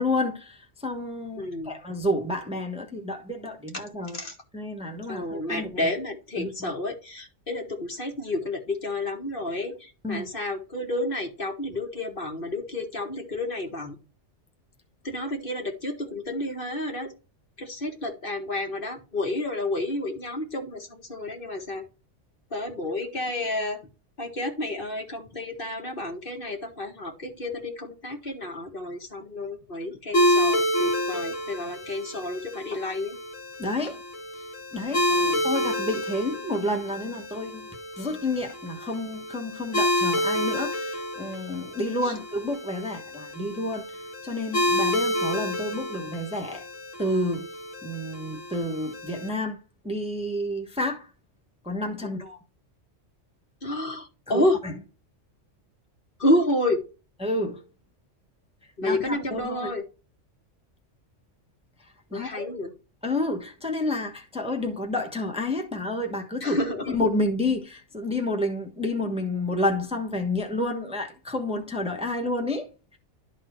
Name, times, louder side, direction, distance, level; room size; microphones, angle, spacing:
voice 1, 0.0-4.2 4.5-5.9 6.4-6.7 10.0-10.3 33.6-34.0 34.7-35.1 35.4-37.7 38.0-46.7 47.0-47.5 47.8-51.1 51.6-52.4 54.3-54.7 57.2-57.6 58.8-59.8 62.1-62.5 63.0-73.0, left 1 dB, 5° right, 1.1 m, -30 dB
voice 2, 1.4-1.7 4.1-4.4 5.1-14.0 15.0-17.1 17.6-21.9 22.5-23.8 24.2-33.2 35.1-35.4 52.0-52.3 53.6-54.6 56.2-56.8 58.8-59.8 62.1-62.7 66.4-67.0, left 1 dB, 45° left, 1.9 m, -30 dB
sound 1, 30.1-49.3, left 1 dB, 90° left, 2.5 m, -29 dB
12.0 x 4.2 x 4.4 m
omnidirectional pair, 1.3 m